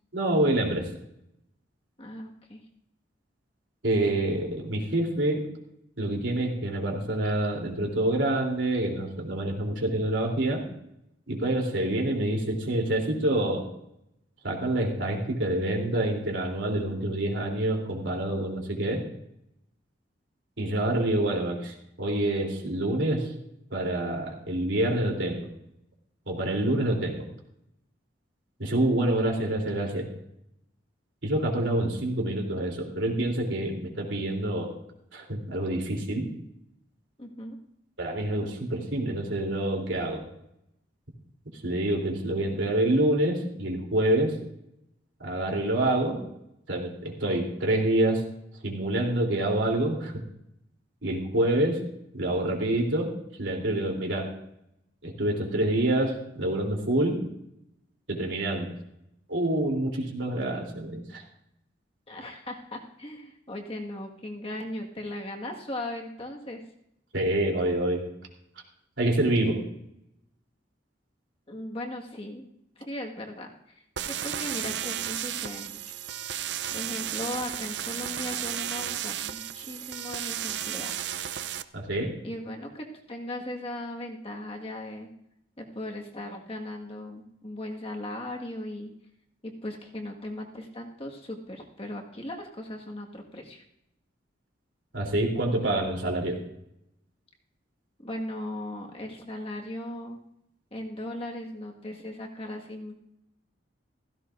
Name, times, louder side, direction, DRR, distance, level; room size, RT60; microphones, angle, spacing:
voice 1, 0.1-0.9 3.8-5.5 6.0-10.6 11.3-13.6 14.4-19.0 20.6-23.3 23.7-25.5 26.2-27.2 28.6-30.1 31.2-34.7 35.1-36.3 38.0-40.2 41.6-44.4 45.2-46.2 46.7-48.2 48.6-50.1 51.0-51.8 52.1-53.1 53.4-54.3 55.0-57.2 58.1-58.7 59.3-61.2 67.1-68.0 69.0-69.6 81.7-82.2 94.9-96.4, right 1 dB, 80° right, 0 dB, 3.3 m, -27 dB
voice 2, 2.0-2.6 37.2-37.6 62.1-66.6 71.5-72.4 72.8-76.0 76.7-81.2 82.2-85.1 85.6-88.9 89.4-93.6 98.0-100.2 100.7-103.0, left 1 dB, 30° left, 0 dB, 1.7 m, -38 dB
sound 1, 74.0-81.6, right 11 dB, 65° right, 0.5 m, -33 dB
16.0 x 15.0 x 2.6 m, 0.80 s
head